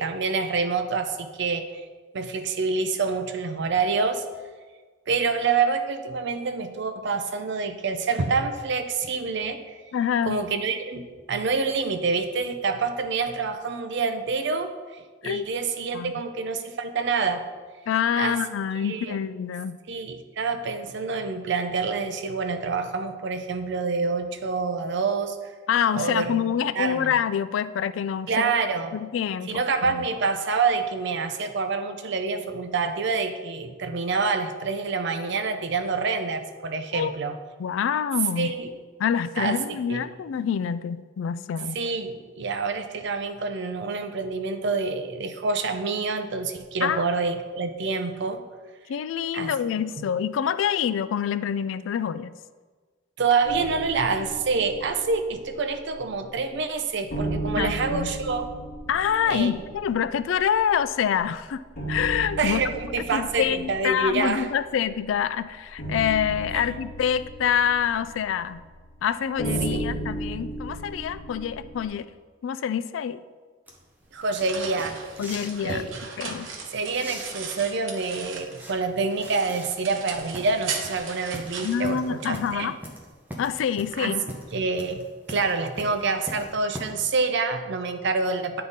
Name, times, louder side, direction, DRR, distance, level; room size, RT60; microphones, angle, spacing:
voice 1, 0.0-1.8 2.1-4.2 5.1-9.7 10.2-14.7 15.2-17.4 18.1-18.4 18.8-19.2 19.9-25.5 25.9-27.1 28.3-29.0 29.5-37.4 38.4-38.7 39.4-40.0 41.7-48.4 49.3-49.5 50.0-50.1 53.2-58.5 59.3-59.5 62.4-64.5 66.5-66.6 69.7-70.0 74.1-75.0 75.6-75.9 76.7-82.7 84.0-84.2 84.5-85.0 85.3-88.6, right 4 dB, 65° right, 8 dB, 0.6 m, -27 dB
voice 2, 9.9-10.4 15.2-15.5 15.9-16.1 17.9-19.8 25.7-28.5 28.9-30.1 36.9-37.1 37.6-38.5 39.0-41.8 46.8-47.1 48.9-52.3 57.6-58.1 58.9-62.6 63.1-68.6 69.0-72.1 72.4-73.2 75.2-75.9 76.2-76.5 81.6-82.8 83.4-84.2, left 8 dB, 75° left, 14 dB, 0.3 m, -26 dB
sound 1, 53.4-56.3 56.6-56.7 57.1-71.9, right 1 dB, 50° left, 1.8 m, -35 dB
sound 2, 73.7-86.8, equal, 10° right, 0.9 m, -41 dB
sound 3, 74.0-78.8 79.1-82.6, right 4 dB, 85° right, 0.9 m, -38 dB
9.7 x 3.9 x 3.6 m, 1.4 s
head